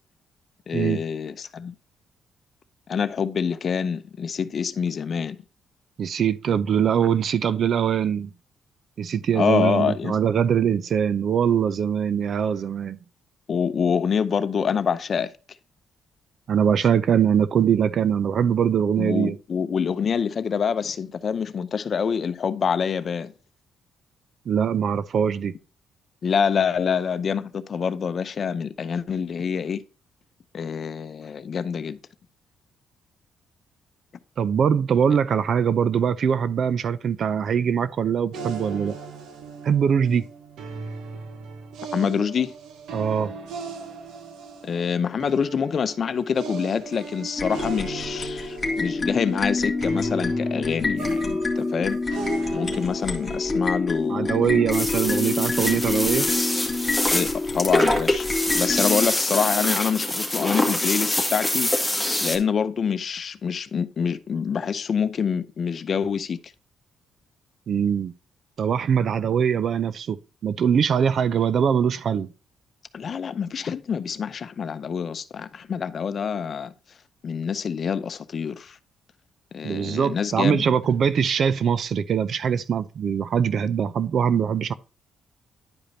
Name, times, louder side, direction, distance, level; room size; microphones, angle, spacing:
voice 1, 0.7-1.7 2.9-5.4 9.3-10.2 13.5-15.3 19.0-23.3 26.2-29.8 30.5-32.0 41.9-42.5 44.6-54.6 57.1-58.3 58.5-61.7 62.2-66.4 72.9-76.7 77.2-78.8 79.5-80.7, left 6 dB, 50° left, 0.7 m, -26 dB
voice 2, 6.0-8.3 9.0-13.0 16.5-19.4 24.5-25.5 34.4-38.9 39.6-40.3 42.9-43.3 54.1-56.3 67.7-68.1 68.6-70.2 70.4-72.3 79.6-84.7, right 7 dB, 60° right, 0.5 m, -22 dB
sound 1, 38.3-54.8, right 4 dB, 80° right, 1.3 m, -38 dB
sound 2, 47.4-59.1, left 3 dB, 30° left, 2.1 m, -27 dB
sound 3, 54.7-62.4, left 1 dB, ahead, 2.0 m, -25 dB
10.5 x 5.0 x 2.8 m
cardioid pair, 90°, 0 cm